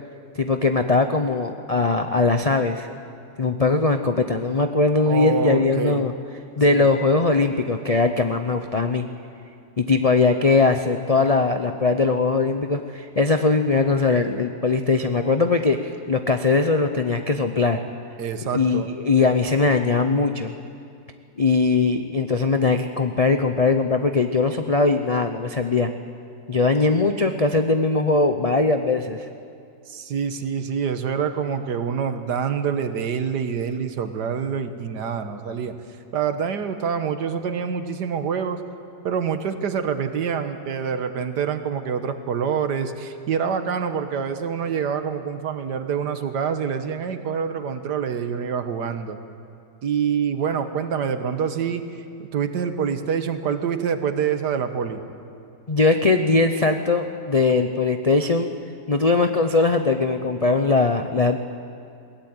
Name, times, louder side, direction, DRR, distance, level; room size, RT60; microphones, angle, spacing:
voice 1, 0.4-2.9 3.4-6.1 6.6-9.0 9.8-17.8 18.5-20.5 21.4-25.9 26.5-29.3 55.7-58.5 58.9-61.4, left 3 dB, 65° left, 6 dB, 0.3 m, -20 dB
voice 2, 5.1-6.0 6.7-6.8 18.2-18.9 29.9-35.7 36.1-38.6 39.0-49.2 49.8-51.8 52.2-55.0, right 7 dB, 70° right, 9 dB, 1.7 m, -26 dB
21.5 x 17.5 x 8.9 m, 2.5 s
omnidirectional pair, 1.9 m